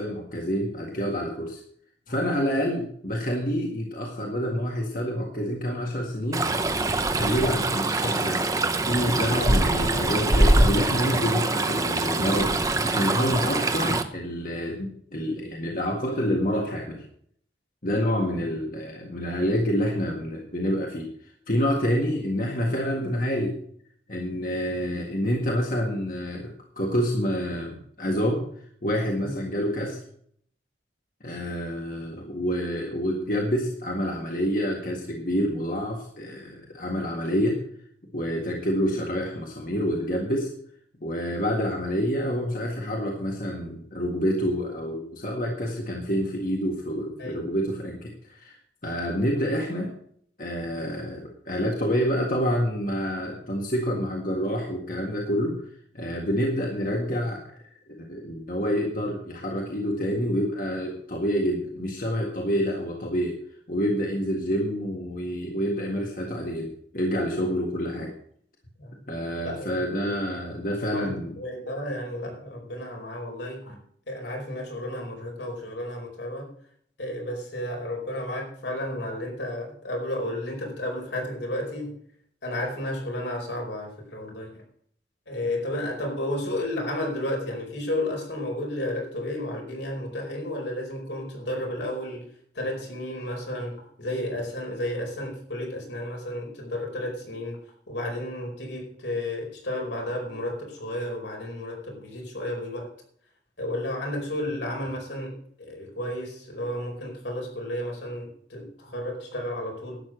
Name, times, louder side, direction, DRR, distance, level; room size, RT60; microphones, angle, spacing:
voice 1, 0.0-1.6 2.1-6.5 7.0-8.4 8.9-17.0 17.8-21.1 21.5-23.6 24.1-28.4 28.8-30.0 31.2-37.6 38.1-40.5 41.0-48.6 48.8-49.9 50.4-55.6 55.9-57.4 57.9-63.4 63.7-68.1 69.1-71.4, equal, 45° left, 0 dB, 1.8 m, -27 dB
Stream, 6.3-14.0, right 2 dB, 20° right, 0.8 m, -24 dB
voice 2, 70.9-73.8 74.1-76.5 77.0-81.9 82.4-84.6 85.3-92.2 92.5-97.6 97.9-102.9 103.6-110.0, left 1 dB, 80° left, 0 dB, 4.8 m, -32 dB
12.0 x 8.6 x 6.2 m, 0.63 s
head